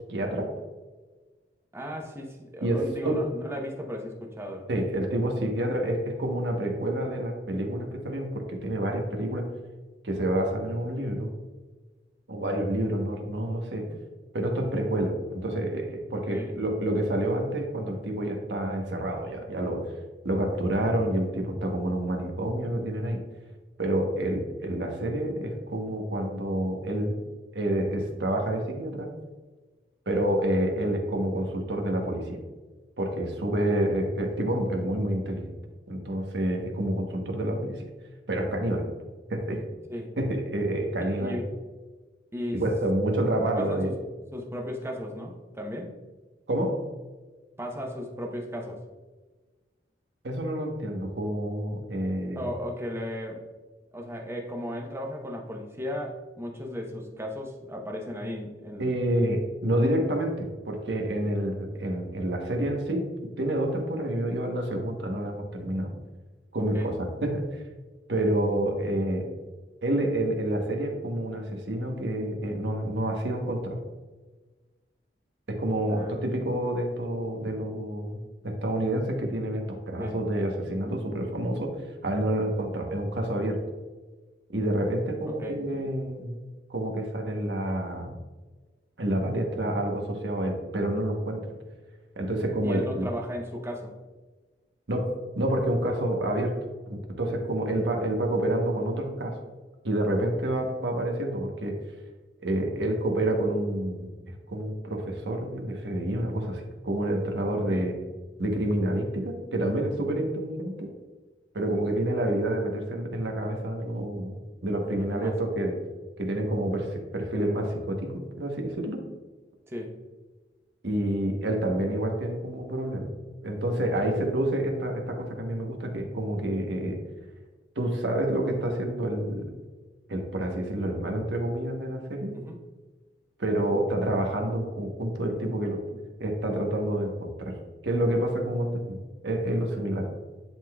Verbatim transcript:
psiquiatra. Ah, sí, sí. Y es Digo, no, no la he visto, pero sí he escuchado. Sí, el tipo psiquiatra es, es como una precuela de las películas que salieron, porque tiene varias películas que se basan en un libro, o varios libros, no, no lo sé, pero esto es precuela. Entonces, eh, porque lo, lo que salió antes, cuando el tipo ya está encerrado, ya, ya lo, lo capturaron y el tipo está como en un manicomio, lo tienen ahí. Pero el, en la serie es como cuando él eh, es- trabaja de psiquiatra, pero eh, él es como consultor de la policía, porque es súper, eh, el tipo es muy, muy inteligente, entonces es como consultor de la policía, pero es caníbal, Sí. es caníbal Y, y y cuesta s- mucho trabajo, pasa sus, ¿sí? sus propios casos, ¿no? También ¿Cómo? pasa sus propios casos. Eso no lo entiendo, como, O, eh, o que le, o sea, eh, como él trabaja con la policía, muchos de sus casos aparecen ahí. En, eh, no directamente, porque en el, en, en la serie en sí tiene dos temporadas, yo llevo en la segunda, no la hemos terminado, con ok, mis cosas. Pero eh, él en, en la serie es como un asesino que eh, no, no ha sido encontrado. Es como esto ah, típico de estos de los estadounidenses que tienen estos sí, casos de asesinato súper famosos. A él no lo han encontrado, es un caso abierto. Y de repente ok, como que como que sale en la, en la palestra algo asociado a él, pero no lo encuentran. Entonces y como él no el, trabaja en su caso. no, no porque es un caso abierto. Entonces, como él va, él va cooperando con otros casos y de repente va, va apareciendo porque eh, él coopera con un, es como un profesor de F B I, una cosa así, como un entrenador de, de criminalística, que también es súper inteligente, pero como que tiene la habilidad de meterse en, en la cabeza de los, de los De los criminales demás. estos que, que tienen como persi- perfiles más psicóticos, por así decirlo. Sí, Y él también igual tiene como un problema. Entonces ahí se produce esta, esta cosa que a mí me gusta, que es como que eh, tú sabes lo que está haciendo el, el, por así decirlo, el malo entre comillas de la serie, ujú, pero está trabajando en conjunto del tipo que lo está tratando de encontrar. ¿Qué es lo que pasa con Wonder Woman? Es, es lo similar.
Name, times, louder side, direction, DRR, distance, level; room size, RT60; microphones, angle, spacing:
voice 1, 0.1-0.5 2.6-2.8 3.0-3.2 4.7-9.5 10.0-11.3 12.3-13.8 14.3-19.9 20.2-23.2 23.8-27.2 27.5-29.1 30.1-32.4 33.0-35.4 35.9-37.9 38.3-38.8 39.3-39.6 40.2-41.4 42.5-43.9 46.5-46.8 50.2-52.5 58.8-63.1 63.4-65.9 66.5-67.6 68.1-69.3 69.8-73.8 75.5-83.6 84.5-86.4 86.7-88.1 89.0-91.5 92.2-93.1 94.9-96.6 96.9-99.4 99.8-101.8 102.4-104.1 104.5-107.9 108.4-110.9 111.5-115.7 116.2-119.0 120.8-123.1 123.4-127.0 127.8-129.5 130.1-132.4 133.4-135.8 136.2-137.6 137.8-140.1, right 1 dB, 75° right, 3 dB, 1.0 m, -28 dB
voice 2, 1.7-4.7 13.9-14.0 16.3-16.5 39.9-40.1 41.0-41.5 42.3-42.6 43.6-44.0 44.3-45.9 47.6-48.8 52.4-53.4 53.9-59.2 66.6-66.9 75.9-76.1 80.0-80.1 85.2-85.6 92.6-94.0 107.7-107.9 110.2-110.3 114.8-115.3 119.7-120.0 132.3-132.6 135.9-136.0, equal, 15° right, 1 dB, 0.9 m, -36 dB
10.5 x 3.8 x 2.3 m, 1.3 s
head